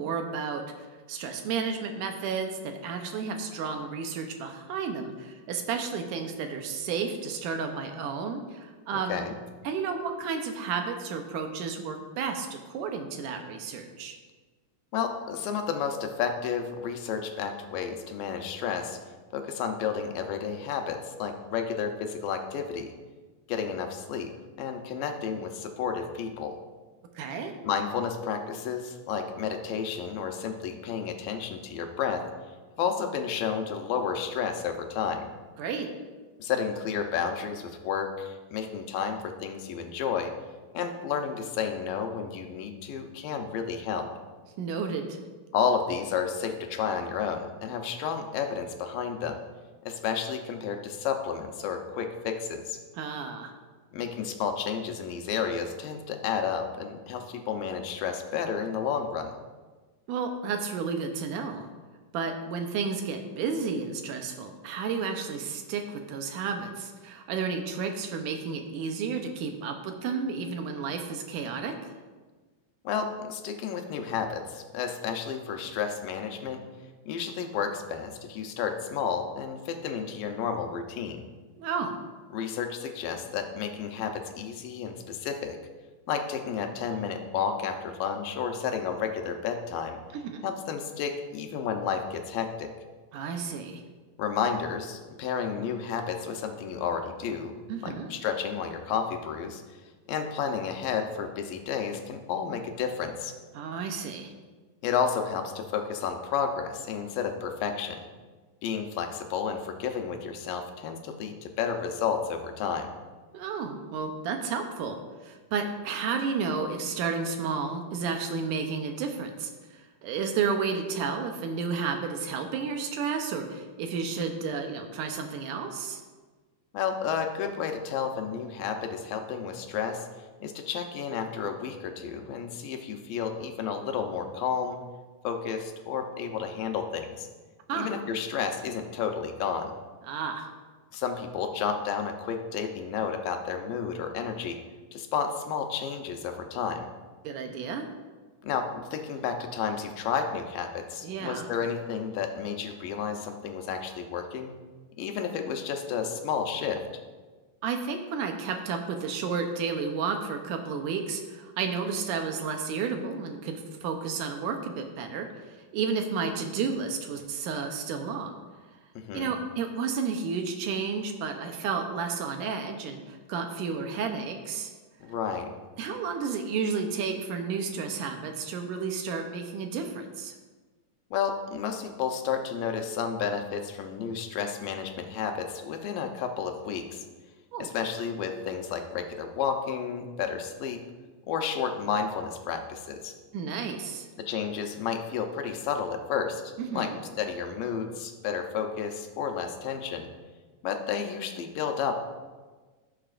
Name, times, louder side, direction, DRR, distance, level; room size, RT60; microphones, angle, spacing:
voice 1, 0.0-9.2 9.6-14.2 27.2-27.5 35.6-35.9 44.6-45.2 52.9-53.5 60.1-61.7 62.1-71.7 81.6-82.0 90.1-90.5 93.1-93.8 97.7-98.1 103.5-104.3 113.3-115.0 115.2-126.0 137.7-137.9 140.0-140.5 147.2-147.8 151.0-151.5 157.6-165.3 165.7-168.4 169.1-174.7 175.8-180.3 187.5-187.7 193.3-194.1 196.6-197.0, right 5 dB, 75° right, 5 dB, 2.2 m, -32 dB
voice 2, 8.9-9.4 14.9-19.0 19.3-22.9 23.5-24.3 24.6-26.6 27.6-32.2 32.8-35.3 36.4-40.3 40.7-44.1 45.5-49.4 49.9-52.8 53.9-59.3 72.8-76.6 77.1-81.2 82.3-85.6 86.1-90.0 90.4-92.7 94.2-97.5 97.8-99.6 100.1-103.3 104.8-108.0 108.6-112.9 126.7-130.1 130.4-134.8 135.2-137.3 137.7-139.7 140.9-144.6 144.9-146.9 148.4-154.5 155.0-156.9 169.1-169.3 175.0-175.5 181.1-187.0 187.6-190.8 191.3-193.1 194.3-196.9 197.2-200.1 200.6-202.0, left 7 dB, 85° left, 5 dB, 2.5 m, -31 dB
16.5 x 6.9 x 2.5 m, 1.3 s
omnidirectional pair, 3.9 m